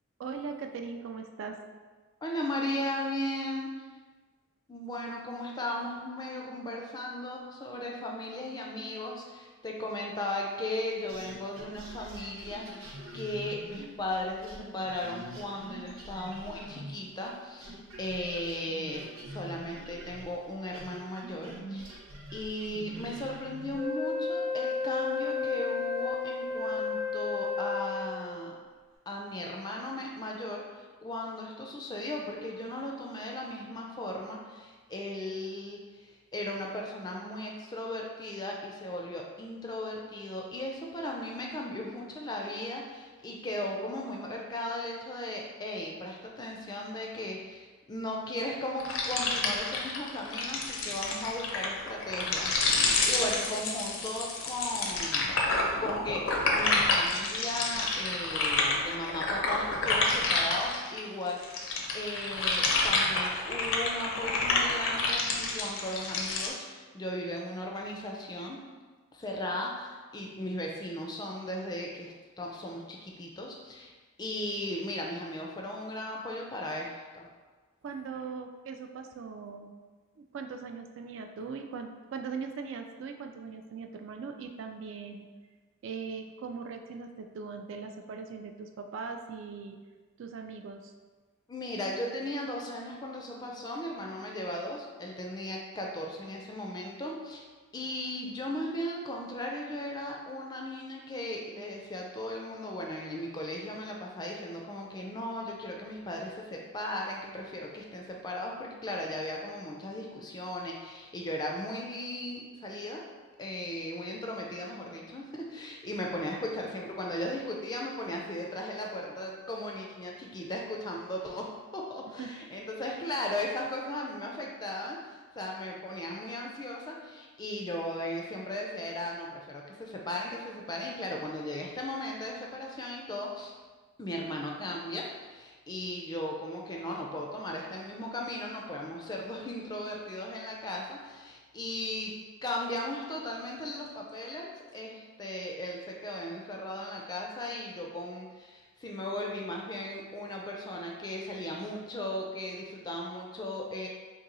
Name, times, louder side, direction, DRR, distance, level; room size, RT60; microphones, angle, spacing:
voice 1, 0.2-1.6 77.8-79.7 80.2-85.3 85.8-89.8 90.2-90.9 122.2-122.3, right 5 dB, 65° right, 5 dB, 0.3 m, -40 dB
voice 2, 2.2-3.9 4.7-22.0 22.3-28.5 29.1-55.3 55.8-68.6 69.1-73.9 74.2-77.3 91.5-97.5 97.7-113.0 113.4-133.5 134.0-142.2 142.4-153.9, left 1 dB, 20° left, 0 dB, 0.3 m, -37 dB
sound 1, 11.1-17.4 17.6-23.8, right 1 dB, 85° right, 0.7 m, -45 dB
Wind instrument woodwind instrument, 23.7-28.5, left 5 dB, 45° right, 0.9 m, -32 dB
sound 2, 48.8-61.0 61.4-66.5, left 3 dB, 70° left, 0.5 m, -29 dB
2.9 x 2.7 x 3.8 m, 1.4 s
head